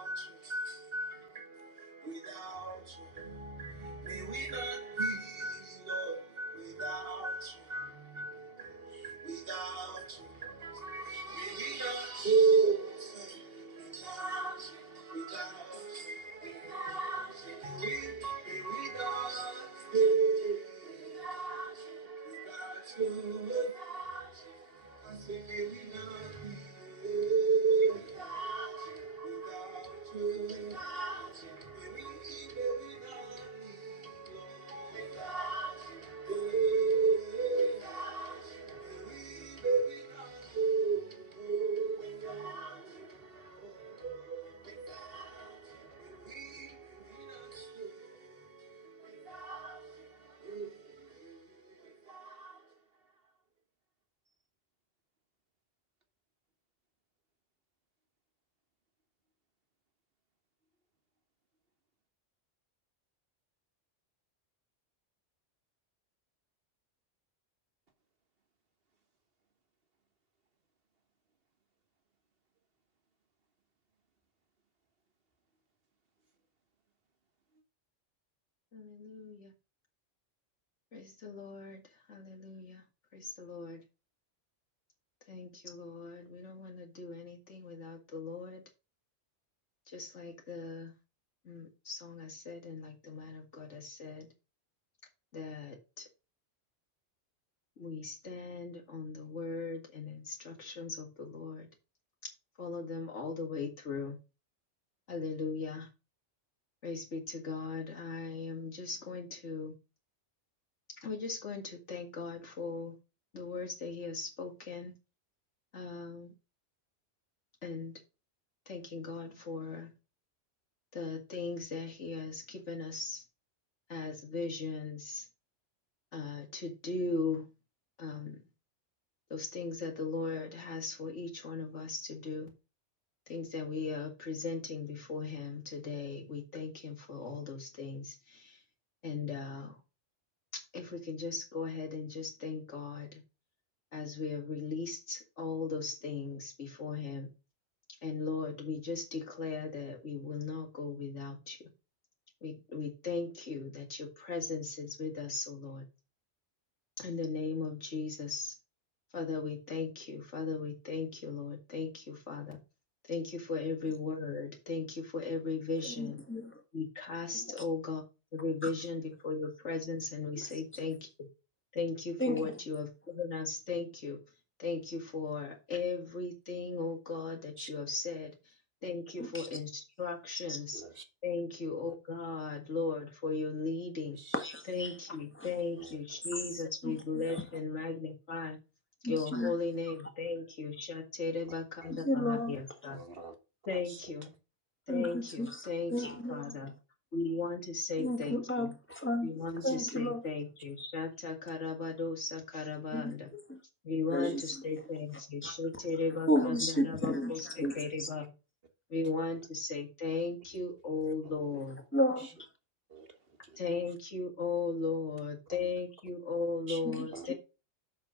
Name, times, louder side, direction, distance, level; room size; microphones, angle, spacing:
voice 1, 0.0-52.6 177.6-177.7 180.7-181.0 184.1-184.4 185.8-185.9 187.2-187.4 191.8-191.9 192.9-193.3 195.9-196.2 199.4-199.7 211.2-211.4 212.9-213.1 213.4-213.6 215.5-215.6 216.7-216.8 217.1-217.3, right 4 dB, 55° right, 1.6 m, -35 dB
voice 2, 78.7-79.5 80.9-81.8 82.1-82.8 83.1-83.8 85.3-88.6 89.9-90.9 91.5-94.3 95.3-96.1 97.8-101.7 102.2-102.3 102.6-104.2 105.1-105.9 106.8-109.7 111.0-113.0 113.3-114.9 115.7-116.3 117.6-117.9 118.7-119.9 120.9-123.2 123.9-125.3 126.1-127.5 128.0-128.4 129.3-132.5 133.3-138.6 139.0-139.8 140.5-143.2 143.9-147.3 148.0-151.7 152.4-155.8 157.0-158.5 159.1-162.6 163.1-166.2 166.7-168.0 168.3-171.3 171.7-174.2 174.6-178.5 178.8-180.8 181.2-184.2 184.7-188.6 189.0-193.0 193.7-194.3 194.9-196.7 197.1-198.7 199.2-203.3 203.8-208.3 208.9-211.8 213.6-217.3, left 4 dB, 80° left, 2.3 m, -37 dB
voice 3, 165.8-166.6 167.3-167.5 170.3-170.5 172.2-172.5 179.2-179.5 180.5-180.6 184.3-184.9 185.4-185.5 186.8-187.0 189.0-189.5 191.9-192.6 194.9-196.6 198.0-199.3 199.6-200.2 202.9-203.6 204.1-204.5 205.4-205.5 206.3-208.1 211.9-212.3 216.8-217.3, equal, 10° left, 1.4 m, -33 dB
6.6 x 6.2 x 6.3 m
omnidirectional pair, 1.2 m